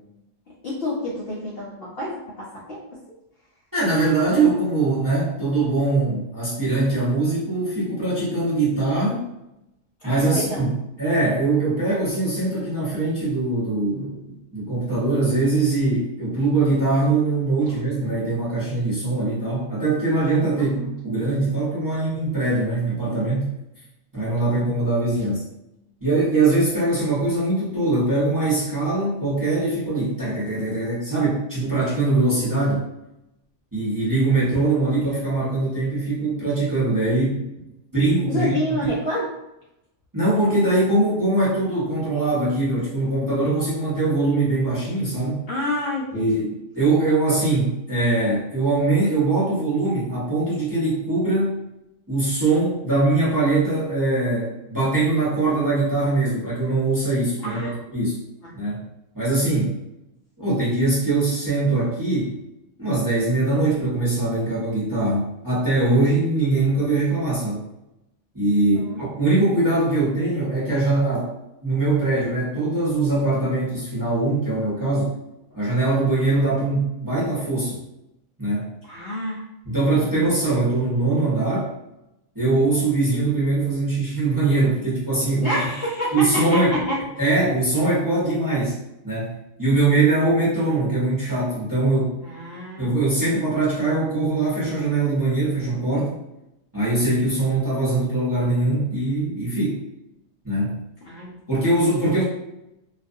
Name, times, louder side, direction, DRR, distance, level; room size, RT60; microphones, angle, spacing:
voice 1, 0.6-2.8 10.0-10.6 20.6-20.8 38.3-39.3 45.5-46.3 57.4-57.7 68.7-69.0 78.8-79.4 80.0-80.1 85.4-87.0 92.2-92.9 101.0-101.6, left 1 dB, 60° left, -6 dB, 0.7 m, -28 dB
voice 2, 3.7-9.2 10.0-10.7 11.0-23.5 24.1-25.4 26.0-32.8 33.7-37.5 37.9-38.5 38.8-38.9 40.1-45.4 46.1-51.6 52.1-58.2 58.5-58.8 59.1-59.7 60.4-62.3 62.8-67.6 68.3-71.3 71.6-75.2 75.5-77.8 78.4-78.7 79.6-81.7 82.3-85.6 86.1-86.8 87.2-88.8 89.0-92.2 92.8-96.1 96.7-99.8 100.4-100.8 101.5-102.2, right 2 dB, 20° right, -10 dB, 0.7 m, -22 dB
2.4 x 2.2 x 2.6 m, 0.88 s
omnidirectional pair, 1.4 m